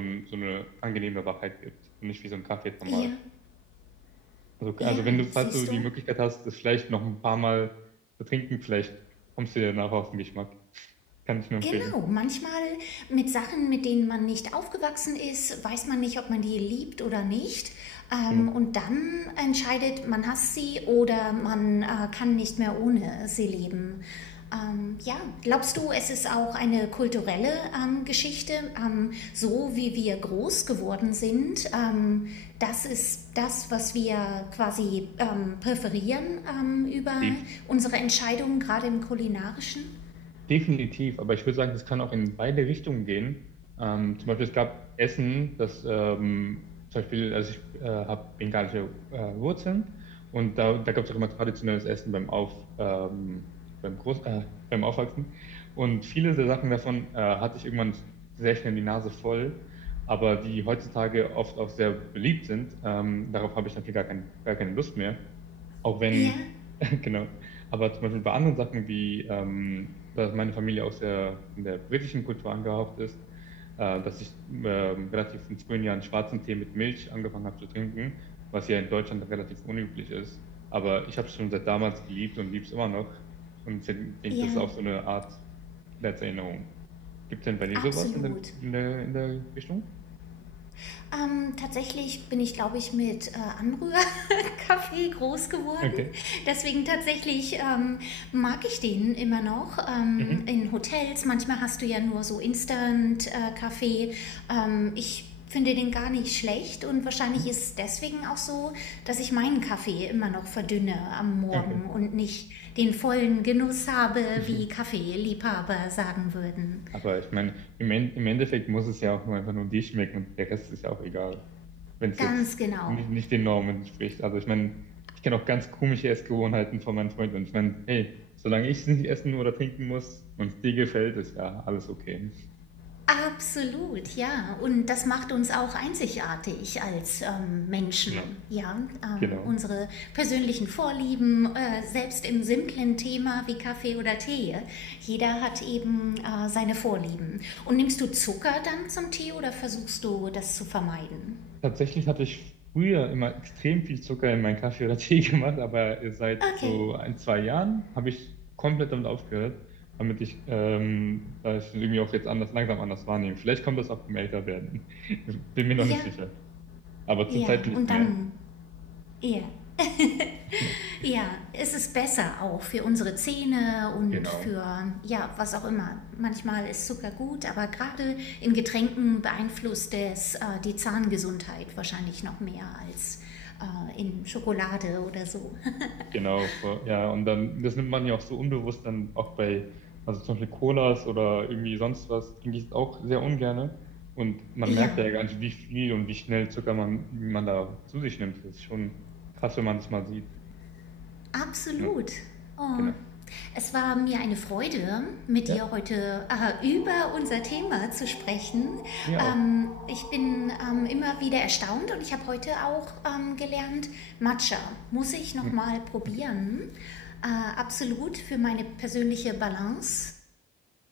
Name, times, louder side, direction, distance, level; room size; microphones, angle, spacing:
voice 1, 0.0-1.5 2.0-3.1 4.6-7.7 8.3-8.9 9.4-10.5 10.7-10.9 11.3-11.9 18.3-18.5 37.2-37.3 40.5-43.4 43.8-46.6 46.9-52.5 52.8-53.4 53.8-58.0 58.4-65.2 65.8-66.3 66.8-69.9 70.1-73.1 73.4-78.1 78.5-80.4 80.7-83.2 83.7-85.2 86.0-86.6 87.3-89.8 95.8-96.1 100.2-100.4 107.4-107.5 111.5-111.8 114.5-114.6 117.0-121.4 122.0-122.3 122.9-124.7 125.2-128.1 128.4-132.3 138.1-138.3 139.2-139.5 151.6-152.5 152.7-158.3 158.6-159.5 160.0-166.3 167.1-168.1 170.6-170.7 174.1-174.5 186.1-189.7 190.1-193.7 194.2-198.9 199.4-200.2 201.8-201.9 202.8-202.9 205.5-205.6 209.1-209.3 215.4-215.5, right 7 dB, 40° right, 0.5 m, -29 dB
voice 2, 2.9-3.2 4.8-5.8 11.6-24.2 24.5-32.2 32.6-33.0 33.4-39.8 66.1-66.5 84.3-84.7 87.7-88.4 90.8-105.2 105.5-112.4 112.8-116.8 122.2-123.0 133.1-151.3 156.4-156.8 165.8-166.1 167.3-168.3 169.2-169.5 169.8-182.9 183.6-185.9 186.4-186.6 194.7-195.1 201.3-202.2 202.6-202.9 203.3-213.8 214.2-220.1, left 8 dB, 65° left, 0.8 m, -28 dB
sound 1, 206.2-212.0, equal, 40° left, 2.9 m, -43 dB
10.5 x 5.0 x 4.3 m
cardioid pair, 90°, 20 cm